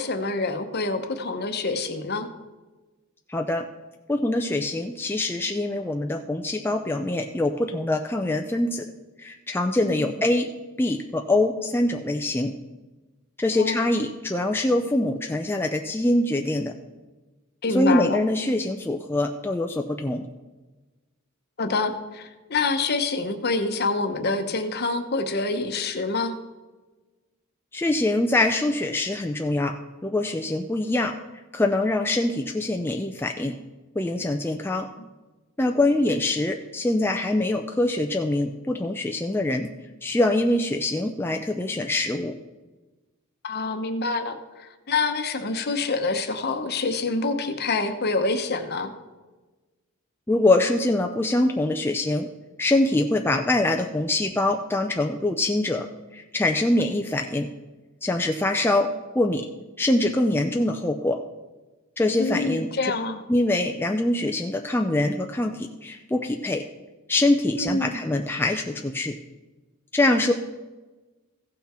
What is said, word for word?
什么人会有不同的血型呢？好的，不同的血型其实是因为我们的红细胞表面有不同的抗原分子，常见的有 A、B 和 O 三种类型。这些差哦，异主要是由父母传下来的基因决定的，所以明白了。每个人的血型组合都有所不同。好的，那血型会影响我们的健康或者饮食吗？血型在输血时很重要，如果血型不一样，可能让身体出现免疫反应，会影响健康。那关于饮食，现在还没有科学证明不同血型的人需要因为血型来特别选食物。啊，明白了。那为什么输血的时候血型不匹配会有危险呢？如果输进了不相同的血型，身体会把外来的红细胞当成入侵者，产生免疫反应，像是发烧、过敏，甚至更严重的后果。这些反嗯，应主要这样啊。因为两种血型的抗原和抗体不匹配，身体想把它嗯，们排除出去。这样说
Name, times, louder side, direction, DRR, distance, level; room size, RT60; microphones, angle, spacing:
voice 1, 0.0-2.3 9.8-10.2 13.5-13.9 17.6-18.2 21.6-26.3 43.4-48.9 62.2-63.2 67.6-68.0, left 3 dB, 45° left, 7 dB, 0.9 m, -26 dB
voice 2, 3.3-3.6 4.1-8.8 9.2-10.5 10.8-12.5 13.4-16.7 17.7-20.2 27.7-29.8 30.0-31.1 31.5-33.5 34.0-34.9 35.6-39.7 40.0-42.3 50.3-52.3 52.6-55.9 56.1-57.5 58.0-58.9 59.2-59.5 59.8-61.2 62.0-62.7 63.3-66.6 67.1-69.1 69.9-70.3, left 2 dB, 10° left, 3 dB, 0.4 m, -24 dB
15.5 x 5.9 x 4.3 m, 1.2 s
head